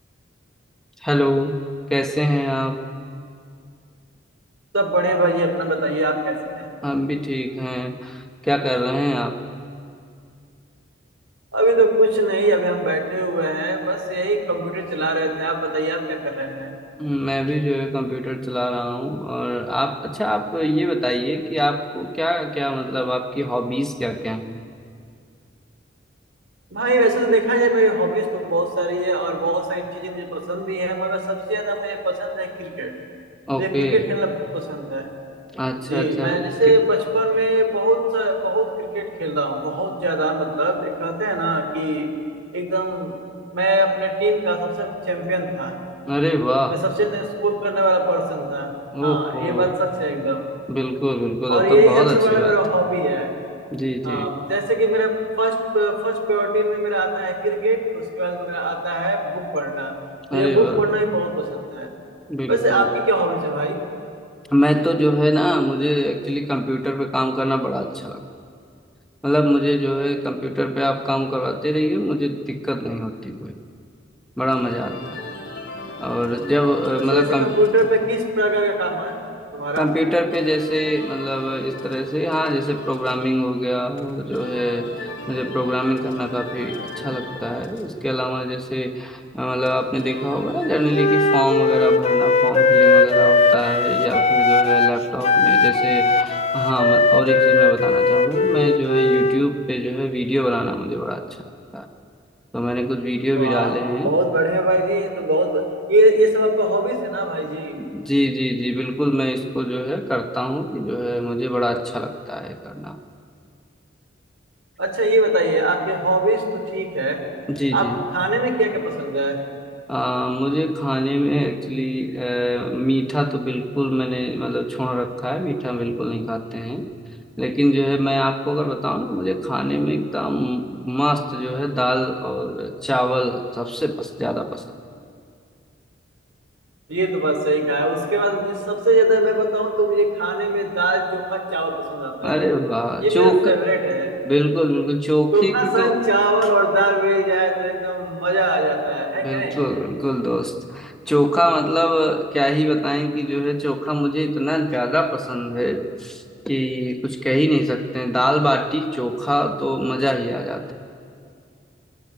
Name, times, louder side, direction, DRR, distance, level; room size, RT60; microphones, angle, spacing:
voice 1, 1.0-1.5 1.9-2.8 6.8-9.4 17.0-24.6 33.5-34.0 35.5-36.8 46.0-46.8 48.9-49.7 50.7-52.6 53.7-54.3 60.3-60.8 62.3-62.9 64.5-68.2 69.2-73.5 74.4-75.2 76.0-77.5 79.8-84.9 85.3-101.2 101.7-101.9 102.5-104.2 107.7-113.0 117.5-118.0 119.9-126.9 127.4-134.6 142.2-143.5 144.2-146.0 149.1-160.7, equal, 5° left, 5 dB, 1.1 m, -23 dB
voice 2, 4.7-6.7 11.5-16.7 26.7-32.9 33.6-35.1 35.8-42.1 42.5-43.1 43.5-45.7 46.7-48.7 49.0-50.5 51.5-53.3 54.0-59.9 60.3-61.9 62.5-63.8 77.1-79.2 79.5-79.9 103.4-107.7 114.8-117.2 117.7-119.4 136.9-142.4 143.0-144.1 145.3-149.6, right 1 dB, 90° right, 7 dB, 3.0 m, -21 dB
sound 1, 74.4-91.0, left 2 dB, 90° left, 3.7 m, -37 dB
Wind instrument woodwind instrument, 90.9-95.0 95.2-99.4, left 4 dB, 35° left, 0.6 m, -17 dB
22.5 x 19.0 x 9.6 m, 2.3 s
head